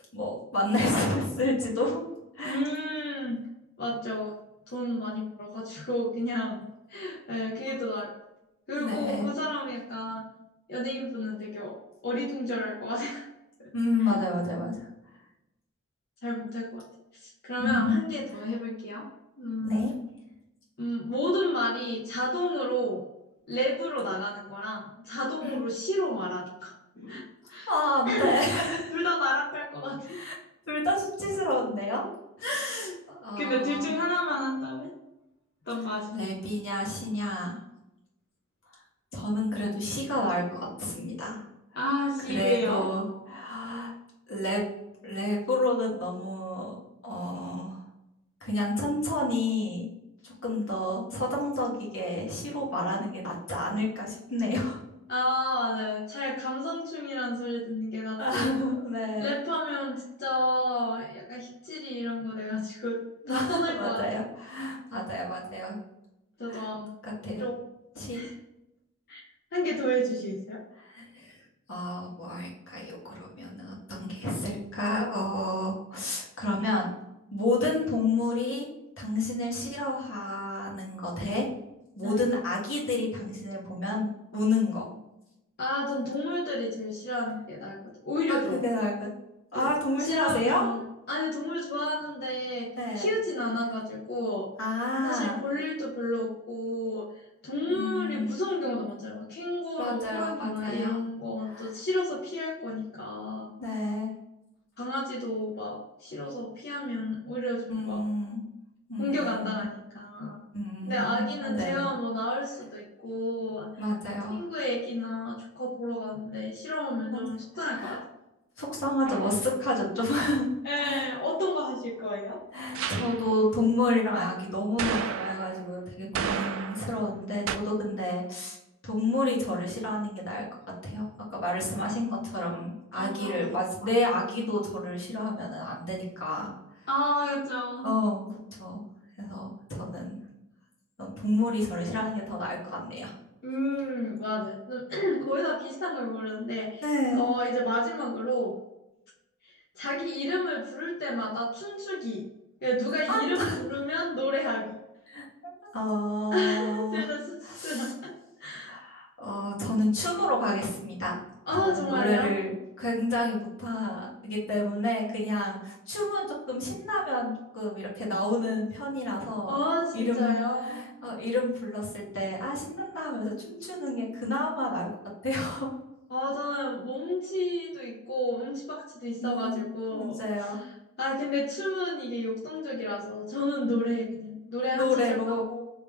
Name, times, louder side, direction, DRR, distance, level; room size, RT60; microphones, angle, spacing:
voice 1, 0.1-2.0 2.4-2.6 8.7-9.3 13.7-14.9 17.6-18.0 18.3-18.4 19.6-19.9 25.4-25.6 27.7-28.9 30.1-30.3 30.7-32.1 32.4-33.9 36.1-37.6 39.1-41.4 42.3-43.9 44.3-44.6 45.0-47.8 48.4-49.9 50.2-54.8 58.2-59.4 63.2-65.8 66.5-66.7 67.2-67.4 67.9-68.2 70.8-71.4 71.7-76.9 77.3-78.7 79.0-81.5 82.0-84.9 88.3-89.1 89.5-90.7 92.8-93.1 94.6-95.4 97.6-98.3 99.8-101.0 101.4-101.7 103.6-104.1 107.9-108.4 108.9-109.6 110.5-111.8 113.8-114.4 117.1-117.2 117.5-118.0 118.6-120.5 120.8-121.1 122.5-128.6 128.8-130.4 130.8-131.0 131.3-136.5 137.8-138.3 138.6-138.8 139.2-140.2 141.0-143.1 146.8-147.2 153.1-153.6 155.1-157.1 157.4-157.9 158.7-161.2 161.6-169.6 169.9-174.9 175.2-175.7 179.2-179.6 179.9-180.6 184.7-185.4, left 1 dB, 75° left, -3 dB, 1.5 m, -30 dB
voice 2, 2.4-3.4 3.8-4.4 4.7-8.1 8.7-10.3 10.7-11.8 12.0-13.3 13.6-13.7 14.1-14.2 16.2-16.8 17.1-19.1 19.4-19.8 20.8-23.0 23.5-27.7 28.0-28.4 28.9-30.3 32.4-33.0 33.4-34.9 35.7-36.1 41.7-43.1 55.1-58.5 59.2-64.0 66.4-66.9 67.4-67.6 68.1-68.3 69.1-69.2 69.5-70.6 82.0-82.2 85.6-87.8 88.0-88.6 89.5-89.7 90.0-90.8 91.1-92.7 92.9-94.5 95.0-97.1 97.4-103.5 104.8-108.0 109.0-110.4 110.9-113.7 114.3-118.0 120.6-122.4 126.3-126.4 132.9-133.5 133.8-133.9 136.9-137.9 143.4-148.5 149.4-152.2 152.6-154.8 156.3-158.8 161.5-162.4 169.5-170.8 176.1-180.7 181.0-185.6, left 1 dB, 50° left, -4 dB, 0.7 m, -31 dB
sound 1, 119.0-119.5 122.7-123.3 124.8-125.6 126.1-127.0 127.5-127.6, right 7 dB, 75° right, 0.3 m, -32 dB
3.5 x 3.1 x 3.1 m, 0.89 s
head